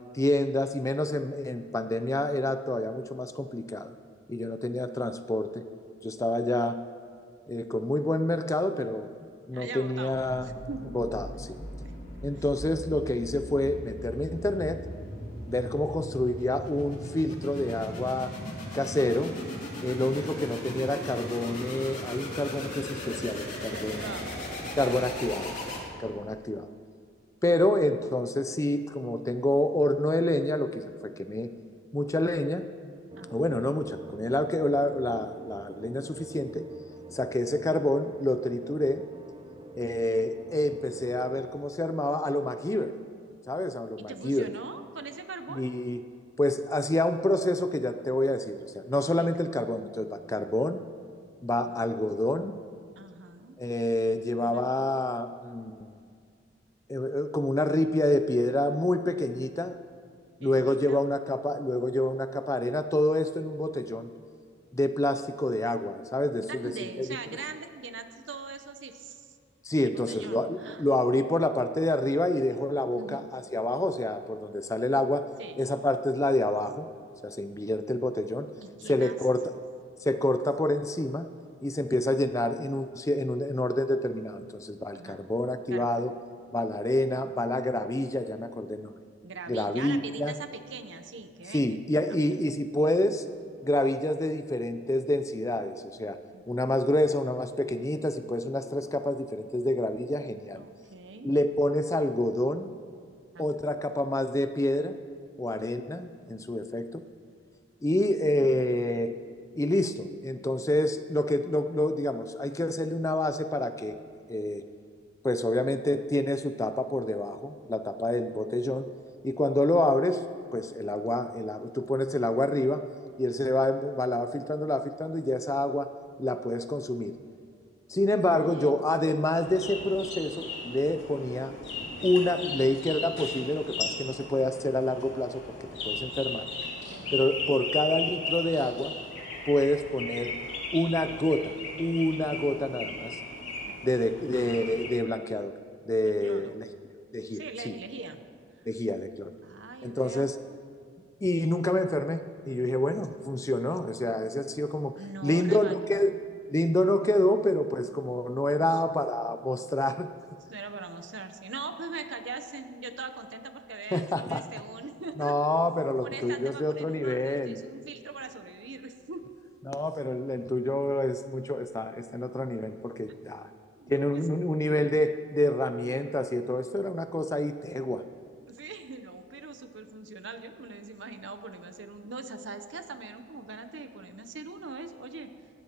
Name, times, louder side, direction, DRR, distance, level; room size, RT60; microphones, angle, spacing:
voice 1, 0.1-3.9 4.3-5.7 6.0-6.8 7.5-9.1 9.5-10.5 10.9-11.6 12.2-14.8 15.5-18.3 18.7-19.3 19.8-24.1 24.8-25.5 26.0-26.7 27.4-31.5 31.9-32.7 33.3-36.7 37.1-39.0 39.7-42.9 43.5-44.5 45.6-46.0 46.4-50.8 51.4-52.6 53.6-56.0 56.9-59.8 60.4-64.1 64.7-67.1 69.6-75.2 75.6-76.9 77.2-78.5 78.9-79.4 80.0-81.3 81.6-86.1 86.5-89.0 89.5-90.3 91.5-93.2 93.6-96.2 96.5-100.6 101.2-102.7 103.4-105.0 105.4-107.0 107.8-109.1 109.5-113.9 114.3-114.6 115.2-118.8 119.2-120.2 120.5-122.8 123.2-125.9 126.2-127.2 127.9-131.5 132.0-135.4 135.8-136.5 137.1-138.9 139.5-140.3 140.7-143.2 143.8-145.5 145.9-146.6 147.1-147.7 148.7-149.3 149.8-150.4 151.2-154.9 155.2-156.2 156.5-160.1 163.9-164.4 165.2-167.6 169.7-173.5 173.9-178.0, left 1 dB, 15° left, 11 dB, 0.5 m, -28 dB
voice 2, 9.5-10.2 10.4-11.0 11.8-11.9 12.3-12.4 19.9-20.0 23.6-24.4 24.8-25.2 26.1-26.3 33.2-33.7 44.0-45.6 48.9-49.5 51.5-51.9 52.9-53.6 54.4-54.9 60.4-61.0 66.4-69.4 69.8-70.9 72.9-73.3 75.4-75.6 78.6-79.2 84.9-85.3 85.7-86.1 89.2-91.8 92.1-92.2 96.3-96.4 100.6-101.3 103.3-103.5 128.2-128.7 136.9-137.1 143.7-143.8 146.2-146.6 147.3-148.2 149.4-150.6 154.9-155.8 158.6-158.7 160.5-165.3 166.0-169.3 173.8-174.2 178.5-185.3, right 4 dB, 80° right, 9 dB, 0.8 m, -41 dB
sound 1, 10.1-26.2, left 1 dB, 45° left, 2.9 m, -38 dB
sound 2, 33.1-41.5, right 2 dB, 30° right, 0.7 m, -45 dB
sound 3, 129.4-144.9, left 4 dB, 70° left, 2.6 m, -36 dB
19.0 x 16.0 x 3.0 m, 2.1 s
head